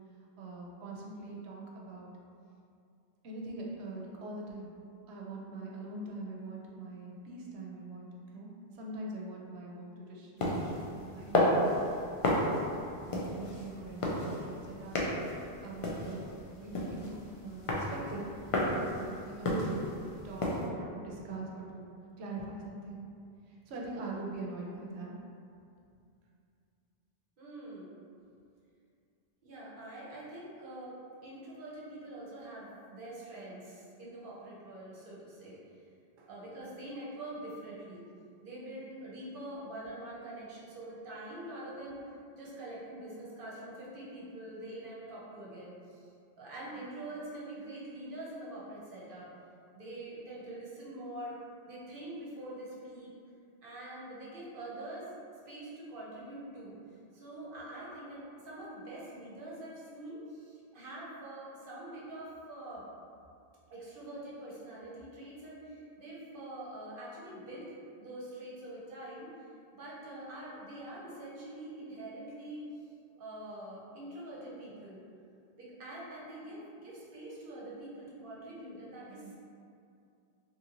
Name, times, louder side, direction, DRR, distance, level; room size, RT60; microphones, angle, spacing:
voice 1, 0.4-2.1 3.2-4.7 5.1-11.8 12.7-14.9 15.3-18.3 18.7-21.9 22.2-23.0 23.5-25.1 36.2-36.3 46.7-46.8 79.1-79.3, right 2 dB, 90° right, -2 dB, 0.8 m, -43 dB
sound 1, 10.4-20.7, left 1 dB, 60° left, 0.3 m, -32 dB
voice 2, 27.4-28.0 29.4-35.6 36.3-38.0 38.4-42.0 42.4-46.1 46.4-49.3 49.7-51.3 51.7-53.1 53.6-55.1 55.5-56.7 57.1-62.8 63.7-69.3 69.7-72.6 73.1-75.0 75.6-79.3, right 1 dB, 60° right, -6 dB, 0.9 m, -45 dB
3.0 x 2.5 x 2.8 m, 2.5 s
omnidirectional pair, 1.1 m